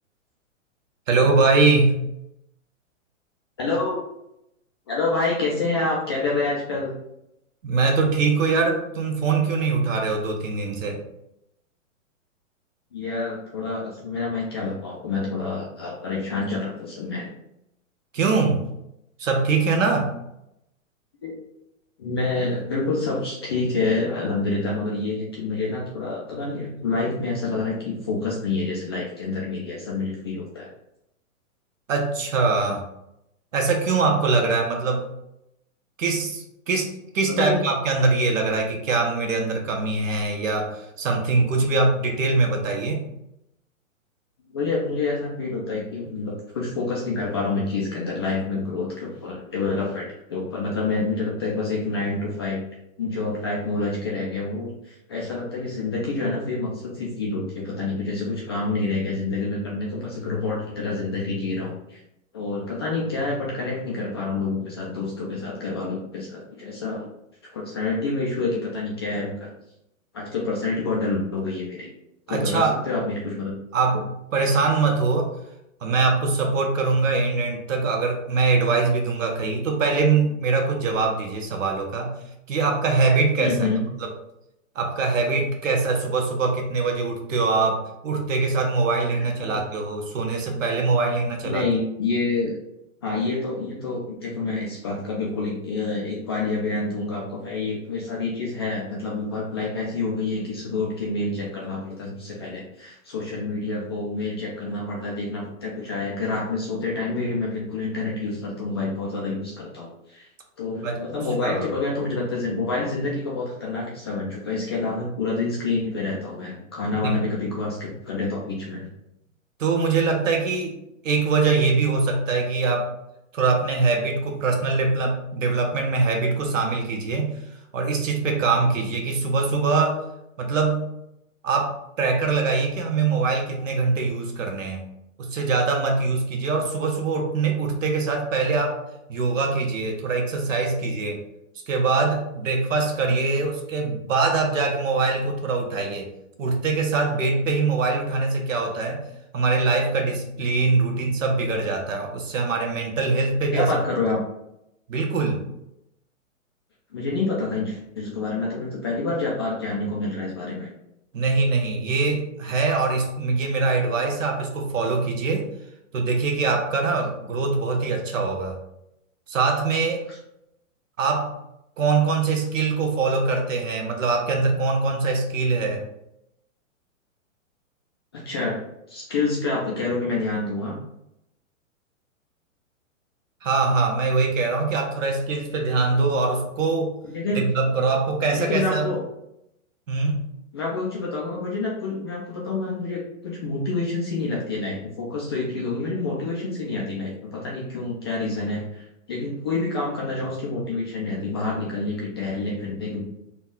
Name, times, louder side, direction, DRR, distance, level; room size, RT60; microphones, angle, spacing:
voice 1, 1.1-2.0 7.6-11.0 18.1-18.6 19.2-20.1 31.9-32.9 33.5-35.1 36.0-43.0 72.3-72.8 73.7-75.3 75.8-82.2 82.5-83.6 84.0-84.1 84.7-91.7 110.8-111.0 111.4-111.7 117.0-117.2 119.6-120.8 121.0-122.9 123.3-127.4 127.7-130.0 130.4-130.9 131.4-134.8 135.2-138.8 139.1-141.2 141.7-146.1 146.4-149.0 149.3-153.8 154.9-155.4 161.1-165.5 165.9-168.6 169.3-170.1 171.0-171.3 171.8-175.8 183.4-187.0 187.3-188.9 189.9-190.2, right 4 dB, 70° right, 2 dB, 1.1 m, -23 dB
voice 2, 3.6-4.0 4.9-6.9 12.9-17.3 21.2-21.3 22.0-30.7 37.3-37.6 44.5-52.6 53.0-62.0 62.3-67.1 67.5-69.5 70.1-71.9 72.3-73.5 73.9-74.0 83.4-83.9 89.1-89.6 91.4-92.5 93.0-110.3 110.6-118.9 153.5-154.2 156.9-160.7 170.1-170.2 178.1-178.6 178.9-180.8 187.0-187.4 188.2-189.0 190.5-203.0, left 3 dB, 20° left, -4 dB, 0.3 m, -27 dB
4.1 x 2.4 x 3.8 m, 0.82 s
hypercardioid pair, 135°, 41 cm